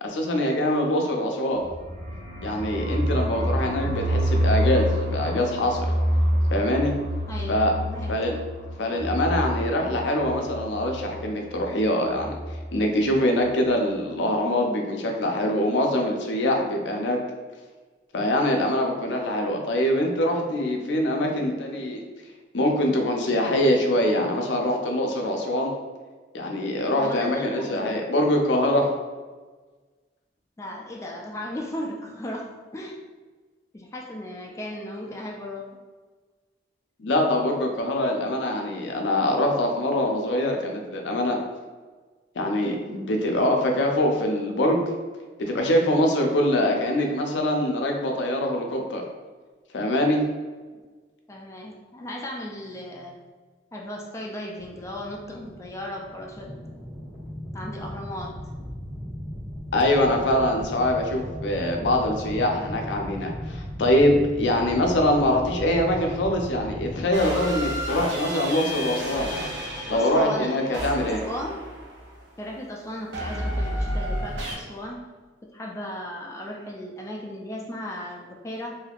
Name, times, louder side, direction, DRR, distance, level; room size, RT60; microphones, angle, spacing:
voice 1, 0.0-1.6 2.4-5.9 6.5-6.9 7.5-7.7 8.1-8.4 8.8-12.3 12.7-17.2 18.1-22.1 22.5-25.7 26.3-28.9 37.0-41.4 42.4-44.8 45.4-49.0 49.7-50.2 59.7-69.5 69.9-71.2, left 1 dB, 85° left, 2 dB, 0.5 m, -24 dB
sound 1, 1.7-11.3 11.6-11.7 12.0-12.5, equal, 60° right, 1.5 m, -27 dB
voice 2, 7.3-8.1 27.0-28.6 30.6-33.0 33.7-35.7 50.7-50.8 51.3-53.2 53.7-56.5 57.5-58.4 69.8-70.8 71.2-71.7 72.4-75.0 75.5-78.8, left 1 dB, 15° left, -1 dB, 0.3 m, -36 dB
sound 2, 54.6-67.1, equal, 5° right, 1.2 m, -36 dB
sound 3, 67.1-72.3 73.1-74.5, equal, 85° right, 0.7 m, -31 dB
3.4 x 2.7 x 2.4 m, 1.4 s
head